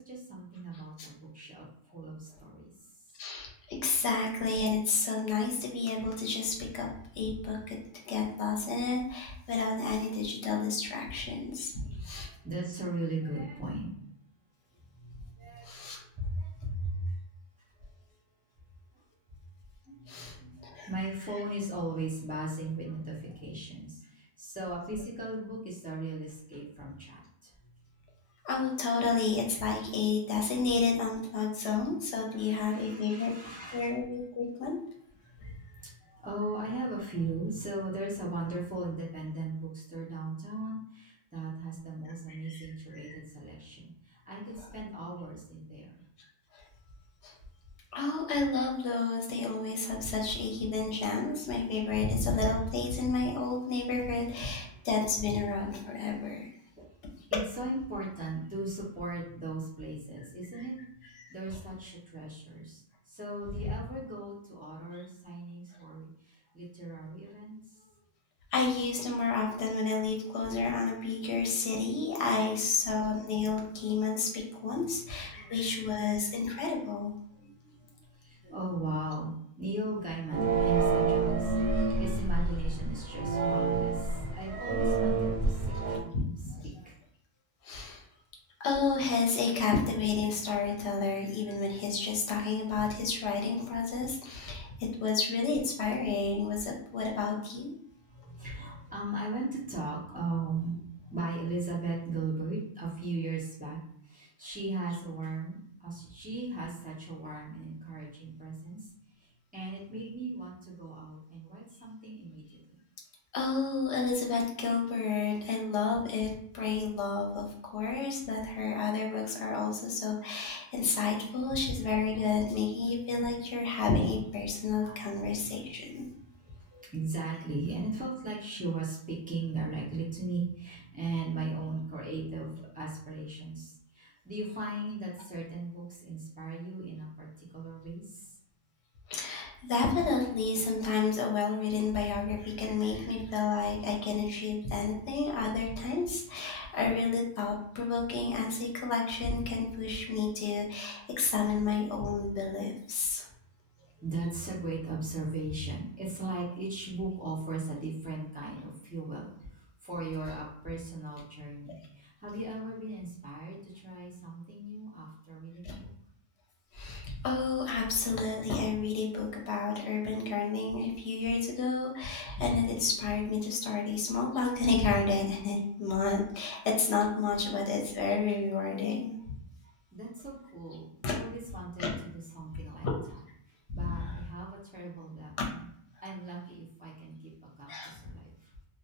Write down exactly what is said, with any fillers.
just something about a bookshelf full of stories. Exactly, and it's so nice to be able to just pick up a book and to get lost in it without any digital distractions. That's a really good point. My phone is always buzzing with notifications, so a physical book is a real escape from chat. Oh, totally. It's like a designated unplugged zone. So, do you have a favorite where you frequent? Oh, I have a few. So there's a wonderful independent bookstore downtown that has the most amazing curated selection. I could spend hours in there. Oh, I love those. They always have such a hidden gems. My favorite is a little place in my old neighborhood that's been around forever. It's so important to support those places, isn't it? They're such treasures. So, do you ever go to author signings or literary events? I used to more often when I lived closer on a bigger city. I saw Neil Gaiman speak once, which was incredible. Oh wow, Neil Gaiman, I'm so jealous. His imagination is just boundless. I've always wanted to see him speak. Oh, he's a captivating storyteller, even when he's just talking about his writing process. It was really inspiring. Was it, what about you? Um, I went to talk um, by Elizabeth Gilbert a few years back. She has a warm, uh, she has such a warm and encouraging presence, and it made me want to go out and write something immediately. Oh, Elizabeth Gilbert. I love it. Pray Love, of course, but her other books are also so insightful. She's very good at making you feel like you're having a personal conversation. Exactly, and it felt like she was speaking directly to me and my own creative aspirations. Do you find that certain books inspire you in a particular ways? Definitely, sometimes a well written biography can make me feel like I can achieve anything. Other times, a really thought provoking essay collection can push me to examine my own beliefs. That's a great observation. It's like each book offers a different kind of fuel for your uh, personal journey. Have you ever been inspired to try something new after reading a book? Oh, absolutely. I read a book about urban gardening a few years ago, and it inspired me to start a small balcony garden. And it, mon- it's not much, but it's very rewarding. That's so cool. I've always wanted to do something like that, but I have a terrible balcony. I'm lucky if I can keep a cactus alive.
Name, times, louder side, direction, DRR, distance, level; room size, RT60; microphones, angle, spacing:
voice 1, 0.0-1.7 1.9-2.7 11.8-13.9 14.9-15.8 16.2-17.1 19.9-27.5 32.3-33.9 35.2-45.9 54.7-54.9 56.2-56.3 56.8-56.9 57.3-60.8 61.3-62.8 63.1-67.8 75.3-76.1 77.3-85.6 85.9-86.2 86.7-87.0 94.6-94.7 98.1-103.8 104.0-108.8 109.5-112.8 122.1-122.3 124.8-125.1 125.4-126.0 126.4-138.3 153.8-165.9 179.9-182.9 183.7-185.7 186.0-187.3 187.6-188.5, right 2 dB, 10° right, -5 dB, 0.4 m, -38 dB
voice 2, 0.7-1.1 3.2-6.9 7.1-7.8 8.0-12.3 15.6-16.0 20.1-20.4 20.6-21.3 28.4-33.3 33.7-34.8 35.4-35.5 42.3-43.2 44.5-44.8 46.5-46.6 47.2-47.3 47.9-56.5 60.5-60.7 61.1-61.6 63.5-63.7 68.5-77.1 82.0-82.2 86.1-86.2 86.5-86.7 87.6-88.0 88.6-94.7 95.0-97.7 113.3-126.0 134.5-134.7 139.1-153.3 160.2-160.3 165.6-165.8 166.7-179.1 181.0-181.2 181.8-181.9 183.7-184.2 186.0-186.1 187.7-188.0, left 4 dB, 65° left, -1 dB, 0.9 m, -31 dB
sound 1, 80.3-86.0, right 4 dB, 85° right, 1.0 m, -28 dB
2.3 x 2.0 x 2.8 m, 0.68 s
omnidirectional pair, 1.3 m